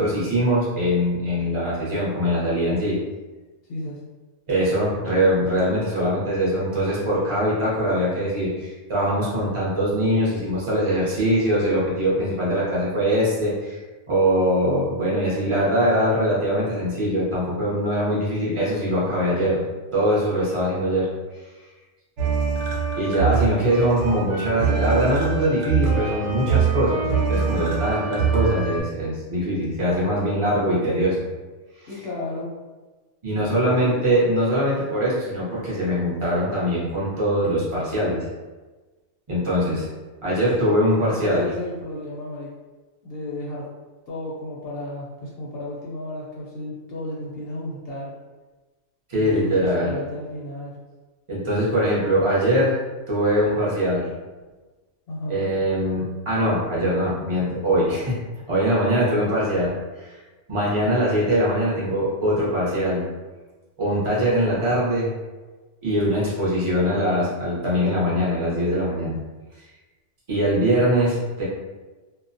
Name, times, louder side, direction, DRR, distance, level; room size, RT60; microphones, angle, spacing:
voice 1, 0.0-3.0 4.5-13.8 14.1-19.6 19.9-21.1 22.9-27.0 27.3-31.2 33.2-38.3 39.3-39.9 40.2-41.5 49.1-49.9 51.3-52.8 53.1-54.1 55.3-58.2 58.5-60.2 60.5-63.1 63.8-65.1 65.8-69.2 70.3-71.4, equal, 35° right, -7 dB, 0.5 m, -22 dB
voice 2, 3.7-4.0 31.9-32.5 33.3-34.0 41.0-42.5 43.0-43.7 44.1-48.1 49.1-50.8 55.1-55.5, left 2 dB, 60° left, -5 dB, 0.6 m, -33 dB
sound 1, 22.2-28.8, right 6 dB, 65° right, 0.8 m, -24 dB
2.3 x 2.1 x 2.5 m, 1.2 s
omnidirectional pair, 1.4 m